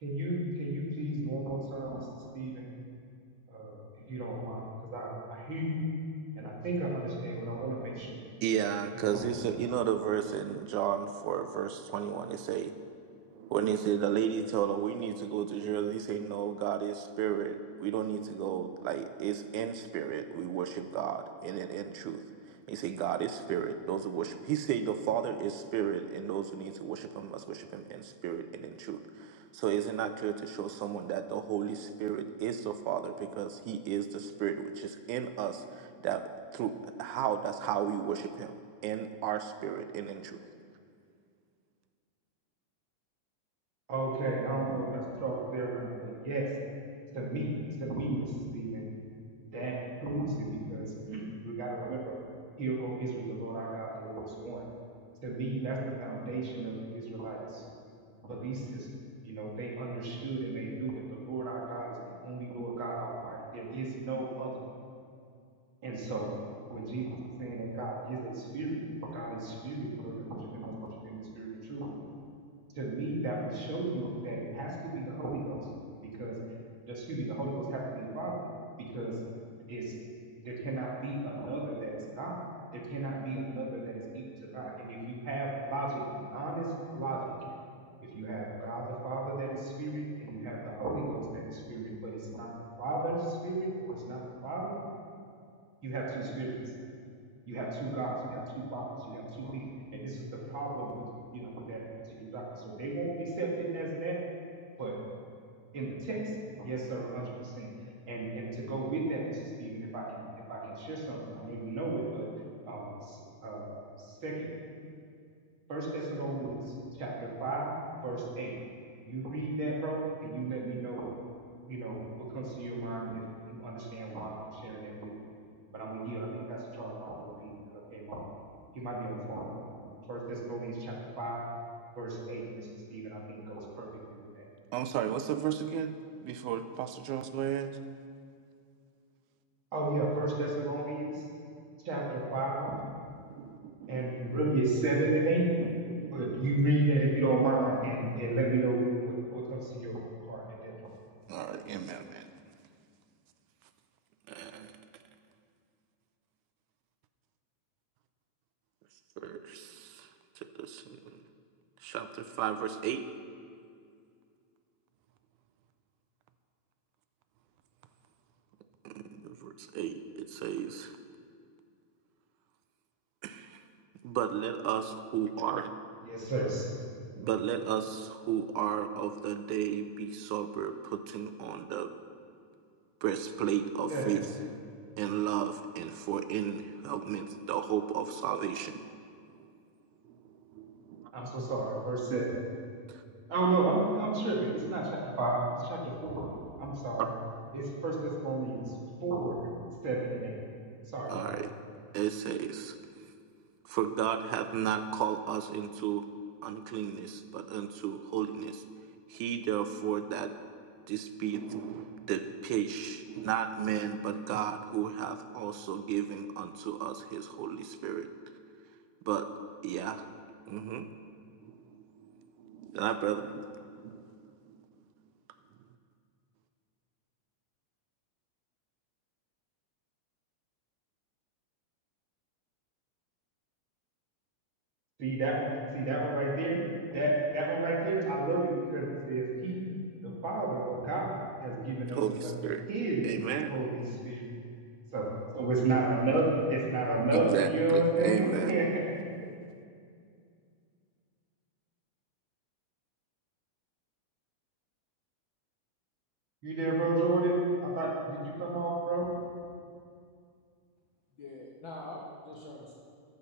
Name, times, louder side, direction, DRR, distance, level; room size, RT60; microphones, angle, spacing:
voice 1, 0.0-2.1 2.3-2.7 3.5-3.8 4.1-5.9 6.4-8.2 8.9-9.2 43.9-46.5 47.1-48.8 49.5-52.2 52.6-54.6 55.2-57.6 58.2-58.9 59.2-62.0 62.2-64.5 65.8-66.3 66.7-71.9 72.8-75.6 76.0-76.4 76.9-78.4 78.8-79.2 79.7-79.9 80.4-82.4 82.7-87.3 88.0-92.5 92.8-94.8 95.8-96.6 97.5-101.1 101.3-101.8 102.1-104.2 104.8-105.0 105.7-106.3 106.6-107.7 108.1-112.3 112.7-113.7 114.0-114.5 115.7-117.8 118.0-118.5 119.1-121.1 121.7-125.1 125.7-128.2 128.8-131.5 132.0-134.5 139.7-141.2 141.9-142.7 143.9-145.5 146.1-150.0 150.3-150.7 176.0-176.7 183.9-184.2 191.1-192.4 193.3-196.3 196.6-197.1 197.5-198.6 199.0-199.4 199.8-200.4 200.9-201.4 235.0-236.6 236.9-239.8 240.0-242.3 242.7-243.1 243.5-244.2 244.9-248.9 256.4-259.1, right 2 dB, 45° right, -3 dB, 2.2 m, -33 dB
voice 2, 8.4-12.8 13.3-22.2 22.7-38.5 38.8-40.4 134.7-137.7 143.3-144.2 145.6-146.7 151.3-152.3 154.3-154.8 159.2-160.1 160.4-161.2 161.8-163.1 168.9-171.0 173.2-173.6 174.0-175.7 177.2-181.9 183.0-184.2 185.0-188.9 189.3-189.5 190.0-191.2 192.9-193.0 197.0-197.1 201.1-201.5 201.9-202.8 203.7-206.1 206.4-208.6 209.1-210.3 210.9-218.1 219.1-219.3 219.6-220.1 220.5-220.9 221.4-224.6 241.5-242.7 243.0-243.5 247.1-248.5, right 9 dB, 85° right, 10 dB, 2.0 m, -34 dB
voice 3, 261.1-262.7, left 2 dB, 60° left, -3 dB, 1.3 m, -44 dB
14.0 x 5.3 x 6.8 m, 2.3 s
omnidirectional pair, 3.5 m